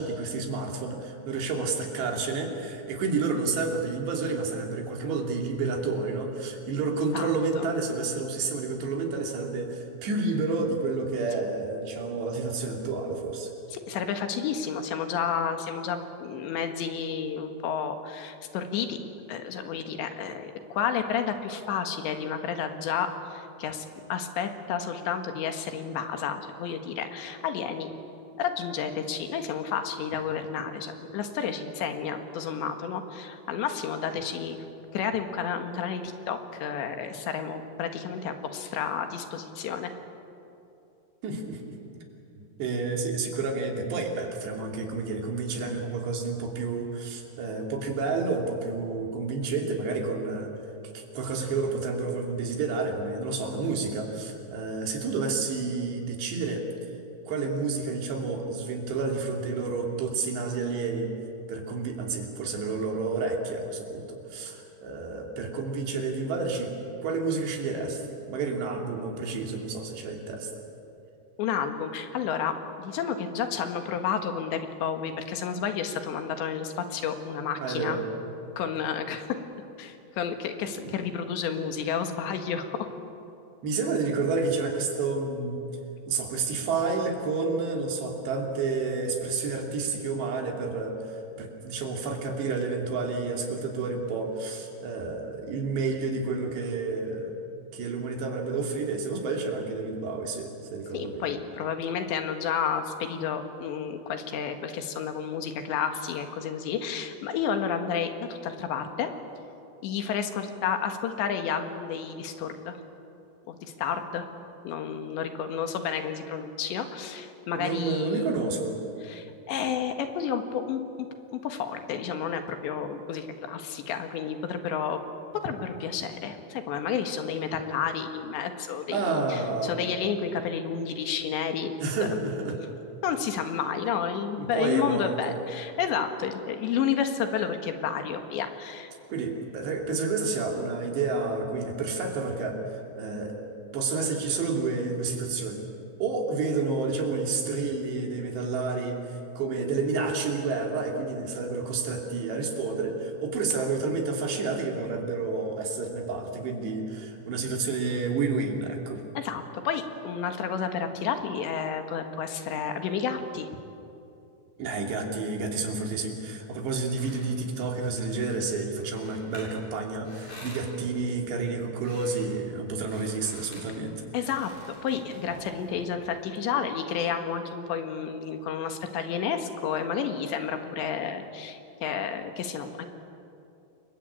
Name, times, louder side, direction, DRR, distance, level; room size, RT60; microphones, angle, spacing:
voice 1, 0.0-13.5 41.2-41.8 42.6-50.5 50.9-56.6 57.3-61.1 61.5-70.5 77.5-78.1 80.7-80.9 83.6-85.6 86.1-97.3 97.7-101.3 117.5-118.8 128.9-129.8 131.8-132.6 134.4-135.4 139.1-142.6 143.0-143.4 143.7-145.7 146.0-149.0 149.4-159.0 164.6-174.0, right 4 dB, 75° right, 1 dB, 5.1 m, -30 dB
voice 2, 7.1-7.7 13.7-19.0 19.3-27.9 28.4-34.6 34.9-39.9 71.4-78.0 78.6-79.3 79.8-82.8 100.9-109.1 109.8-112.8 113.5-114.2 114.7-118.3 119.0-120.8 121.3-125.0 125.4-131.8 132.2-132.3 133.0-138.9 159.2-163.5 174.1-174.5 174.8-182.9, left 7 dB, 80° left, 6 dB, 3.9 m, -31 dB
sound 1, 166.6-176.3, left 1 dB, 55° left, 8.9 m, -49 dB
29.0 x 22.5 x 8.8 m, 2.7 s
omnidirectional pair, 5.0 m